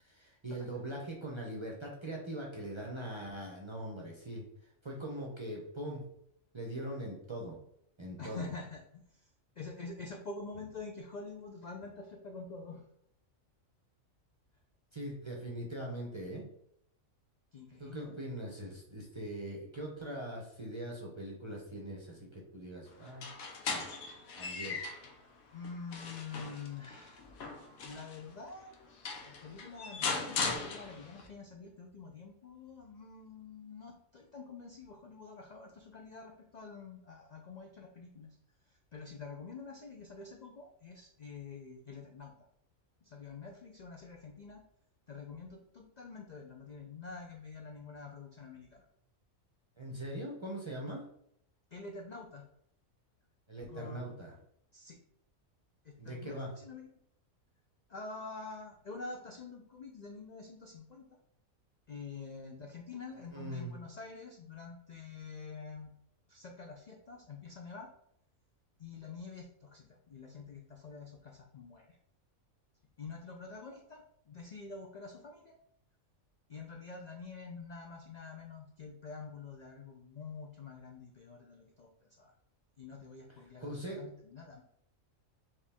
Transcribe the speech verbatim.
Y el doblaje con la libertad creativa que le dan a... No, hombre, sí. Fue como que, ¡pum! Le dieron en todo, en todo. Esos ese pocos momentos en que Hollywood realmente acepta con todo. Sí, definitivamente, ¿eh? ¿Tú qué opinas? Este, ¿Qué otras ideas o películas tienes así que tú digas? Ah, también. Mm, la verdad, películas película que hayan salido este último tiempo, mmm, no estoy tan convencido. Hollywood ha bajado harto su calidad respecto al, a, a cómo ha hecho las películas. Pero si te recomiendo una serie que salió hace poco, es eh, El Eternauta. Salió en Netflix, es una serie argentina. Te recomiendo totalmente verla, no tiene nada que envidiarle a ninguna producción americana. ¿En serio? ¿Cómo se llama? El Eternauta. El Eternauta. Sí. Esta ¿De qué va? Uh, es una adaptación de un cómic de mil novecientos cincuenta eh, de Argentina, en donde mm. en Buenos Aires, durante cerca de las fiestas, empieza a nevar y la nieve es tóxica y la gente que está fuera de sus casas muere. Y nuestro protagonista decide ir a buscar a su familia y en realidad la nieve es nada más y nada menos que el preámbulo de algo mucho más grande y peor de lo que todos pensaban. Y no te voy a spoilear José, nada.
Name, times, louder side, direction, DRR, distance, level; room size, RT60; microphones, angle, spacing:
voice 1, 0.0-4.5 4.8-6.1 6.5-7.6 8.0-8.5 14.9-16.5 17.8-23.3 23.7-23.9 24.3-24.8 49.8-51.0 53.5-54.4 56.0-56.5 63.1-63.8 83.3-84.0, right 1 dB, 30° right, -2 dB, 0.6 m, -41 dB
voice 2, 8.2-8.8 9.6-12.8 17.5-18.2 25.5-27.3 27.8-28.7 29.2-38.4 38.9-42.3 43.1-44.6 45.1-48.8 51.7-52.5 53.7-54.2 54.7-55.0 55.9-56.9 57.9-61.0 61.9-65.9 66.3-67.9 68.8-71.9 73.0-75.6 76.5-81.9 82.2-82.3 82.8-83.7 84.0-84.6, left 4 dB, 70° left, 2 dB, 0.4 m, -47 dB
sound 1, 23.1-25.1 25.6-28.2 28.7-28.8 29.0-31.3, left 4 dB, 90° left, 1.2 m, -38 dB
4.5 x 3.1 x 3.5 m, 0.72 s
omnidirectional pair, 1.4 m